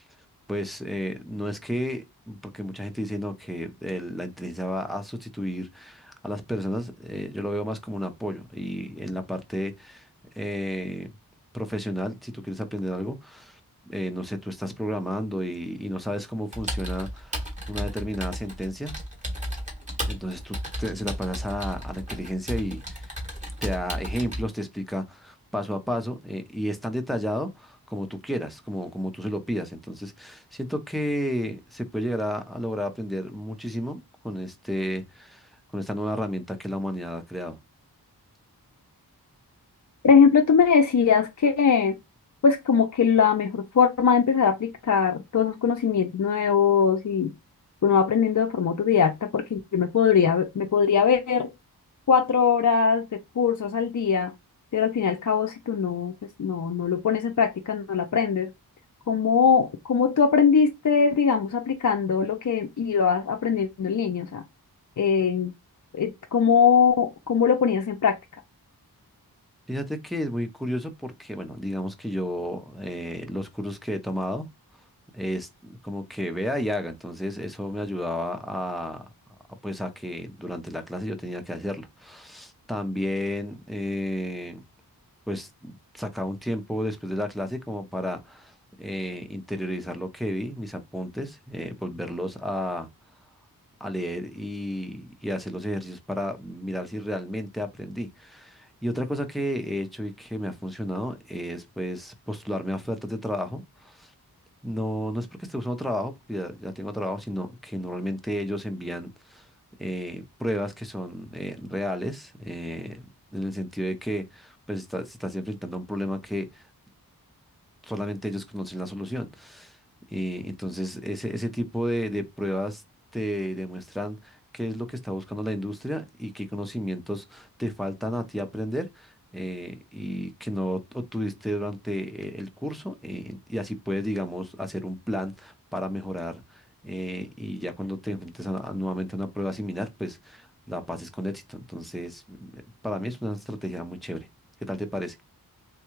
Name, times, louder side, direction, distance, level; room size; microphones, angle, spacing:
voice 1, 0.5-10.1 10.3-11.1 11.5-13.6 13.9-19.0 20.0-23.1 23.6-37.6 69.7-74.5 75.1-79.1 79.6-84.6 85.3-92.9 93.8-104.1 104.6-109.5 109.8-113.1 113.3-116.6 117.8-119.8 120.1-122.8 123.1-144.3 144.6-145.2, equal, ahead, 0.6 m, -32 dB
Computer keyboard, 16.5-24.4, equal, 20° right, 1.3 m, -33 dB
voice 2, 40.0-41.9 42.4-47.3 47.8-51.5 52.1-54.3 54.7-56.1 56.4-58.5 59.1-64.4 65.0-65.5 65.9-68.2, left 6 dB, 50° left, 0.5 m, -21 dB
3.6 x 2.2 x 3.0 m
wide cardioid pair, 55°, 39 cm